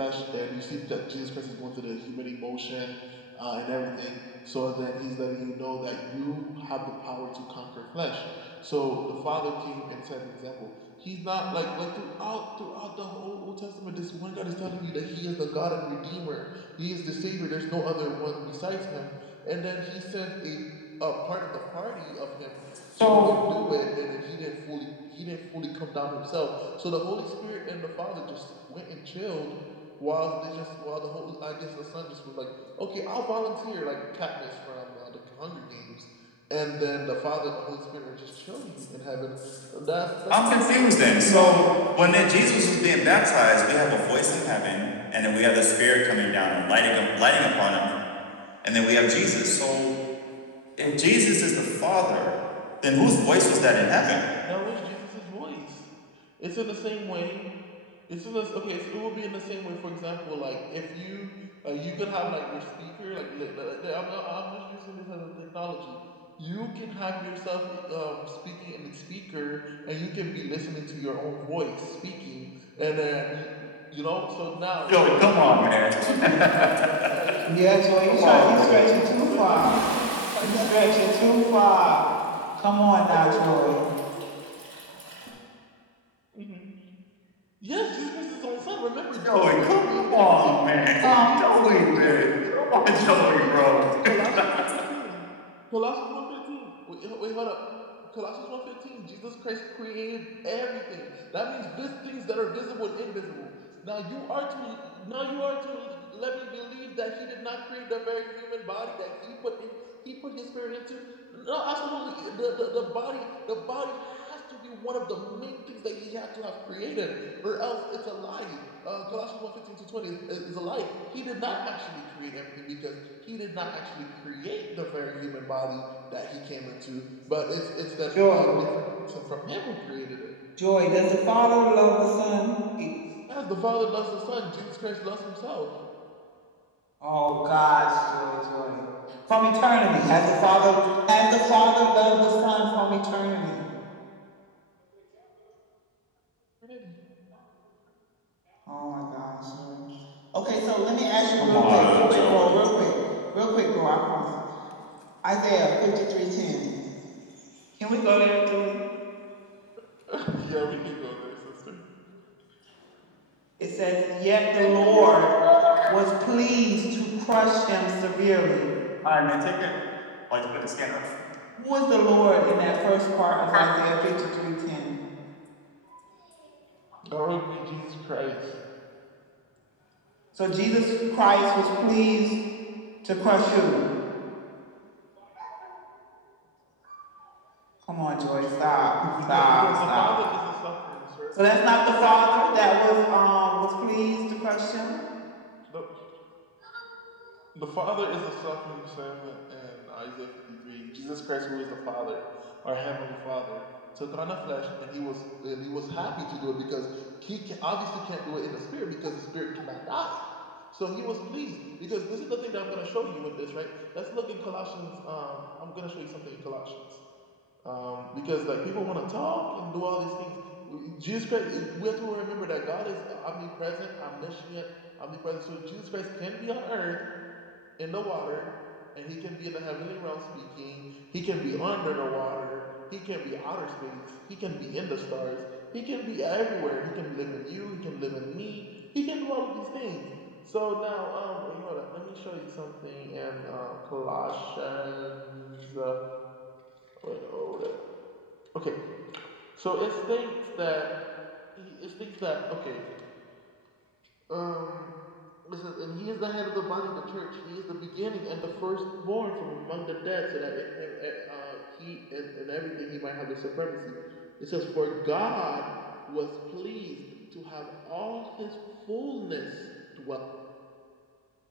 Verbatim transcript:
and you see that Jesus Christ is going through the human emotion uh, and everything. So then he's letting you know that you have the power to conquer flesh. So the Father came and set an example. He's not like like throughout throughout the whole Old Testament, this one God is telling you that He is the God and Redeemer. He is the Savior. There's no other one besides Him. And then He sent a, a part of the party of Him to do it, and then He didn't fully He didn't fully come down Himself. So the Holy Spirit and the Father just went and chilled while they just while the Holy I guess the Son just was like, okay, I'll volunteer, like Katniss from uh, the Hunger Games. And then the Father and the Holy Spirit are just chilling in heaven. That's, that's I'm confused then. So when then Jesus was being baptized, we have a voice in heaven, and then we have the Spirit coming down and lighting, lighting upon Him. And then we have Jesus. So if Jesus is the Father, then whose voice was that in heaven? That was Jesus' voice. It's in the same way. It's in the, okay, so it will be in the same way. For example, like if you uh, you could have like your speaker, like, like, like I'm, I'm just using this as a technology. You can have yourself um, speaking in the speaker, and you can be listening to your own voice speaking, and then you know. So now, yo, come on, man. Yeah, so you're stretching too far. You're stretching too far. Come on now, Joey. Mm-hmm. Yes, Jesus Christ is His own Son. Remember, Joey. Come on, man. Um, Joey, man. Come on, Joey, bro. Colossians one fifteen. Wait, wait, hold up. Colossians one fifteen. Jesus Christ created everything. That means vis- things that are visible and invisible. Now you are to now you are to let me believe that He did not create the very human body that He put in, He put His Spirit into. No, absolutely. The, the, the body the body has to be one of the main things that He had to have created, or else it's a lie. Uh, Colossians one fifteen to twenty is, is a lie. He did not actually create everything because He did not actually create the very human body that He came into, but it's it's that different from Him who created it. Joy, does the Father love the Son? Yes, the Father loves the Son. Jesus Christ loves Himself. Oh gosh, Joy, Joy. From eternity, has the Father has the Father loved the Son from eternity? Oh my gosh. Okay, so let me ask you real quick, real quick, bro, real quick, real quick, bro, I promise. Isaiah fifty-three ten. Can we go there, Joey? Yeah, we can go there, sister. It says, yet the Lord was pleased to crush him severely. All right, man, take it. Like, put the scan up. Who was the Lord in that first part of Isaiah fifty-three ten? That would be Jesus Christ. So Jesus Christ was pleased to crush you. Come on, Joy, stop, stop, stop. So that's not the Father that was um was pleased to crush him? The, the Father is the suffering servant in Isaiah fifty-three. Jesus Christ, who is the Father, our Heavenly Father, took on the flesh, and he was and he was happy to do it because he can, obviously can't do it in the spirit because the spirit cannot die. So he was pleased because this is the thing that I'm going to show you with this, right? Let's look in Colossians. Um, I'm going to show you something in Colossians um, because like people want to talk and do all these things. Jesus Christ, we have to remember that God is omnipresent, omniscient, omnipresent. So Jesus Christ can be on earth in the water, and he can be in the heavenly realm speaking. He can be under the water. He can be outer space. He can be in the stars. He can be everywhere. He can live in you. He can live in me. He can do all of these things. So now, um, wait, hold on. Let me show you something in uh, Colossians. Uh, wait, hold it. Okay. So it states that it states that okay. Um, listen, and he is the head of the body of the church. He is the beginning and the firstborn from among the dead, so that it, it, uh, he and, and everything he might have the supremacy. It says, "For God was pleased to have all His fullness dwell."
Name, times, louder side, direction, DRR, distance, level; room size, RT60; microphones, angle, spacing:
voice 1, 0.0-4.2 4.4-10.7 11.0-20.6 21.0-29.6 30.0-32.5 32.8-36.1 36.5-40.9 54.5-55.9 56.1-57.4 58.1-61.3 61.6-66.0 66.4-75.6 76.0-76.7 77.0-77.3 79.3-81.1 81.8-82.1 82.7-83.4 84.1-84.2 86.3-86.6 87.6-90.6 91.0-91.4 91.7-92.5 93.4-93.6 94.0-95.2 95.7-97.6 98.1-103.5 103.8-109.7 110.0-111.0 111.3-117.1 117.4-122.9 123.3-125.8 126.1-127.0 127.3-128.7 129.0-130.3 133.3-135.7 146.7-146.9 160.1-161.8 177.0-178.6 189.0-191.5 195.7-196.0 197.5-203.6 204.0-210.2 210.7-213.7 213.9-216.8 217.6-220.4 220.7-224.6 225.0-227.0 227.8-228.5 229.0-232.6 232.9-235.4 235.7-238.6 238.9-240.1 240.5-246.0 247.0-247.8 248.5-248.7 249.6-250.9 251.6-252.8 254.3-254.9 255.4-263.9 264.4-265.7 266.1-267.0 267.3-268.6 268.9-269.7 270.0-270.2, right 1 dB, 10° right, 0 dB, 1.1 m, -34 dB
voice 2, 22.8-23.3 40.3-41.7 42.0-47.9 48.6-50.0 50.8-52.3 52.8-54.2 74.9-77.1 78.1-78.9 89.2-91.0 91.4-94.1 151.4-152.6 164.6-166.0 169.0-169.7 170.3-171.0 173.5-173.7 176.9-177.0, left 3 dB, 75° left, 1 dB, 1.1 m, -21 dB
Toilet flush, 76.4-85.3, right 2 dB, 50° right, 1.5 m, -36 dB
voice 3, 77.3-79.7 80.4-82.0 82.6-83.9 91.0-91.3 128.2-128.6 130.6-132.9 137.0-138.9 139.3-140.8 141.1-143.7 148.7-149.9 150.3-153.0 153.3-154.3 155.2-156.7 157.8-158.8 163.6-165.3 165.9-168.7 171.6-175.0 180.4-182.4 183.0-183.8 185.4-185.7 186.9-187.0 187.9-188.9 189.3-190.2 191.4-195.0 196.6-196.9, right 2 dB, 80° right, 0 dB, 1.3 m, -22 dB
9.2 x 8.6 x 3.5 m, 2.4 s
wide cardioid pair, 55°, 44 cm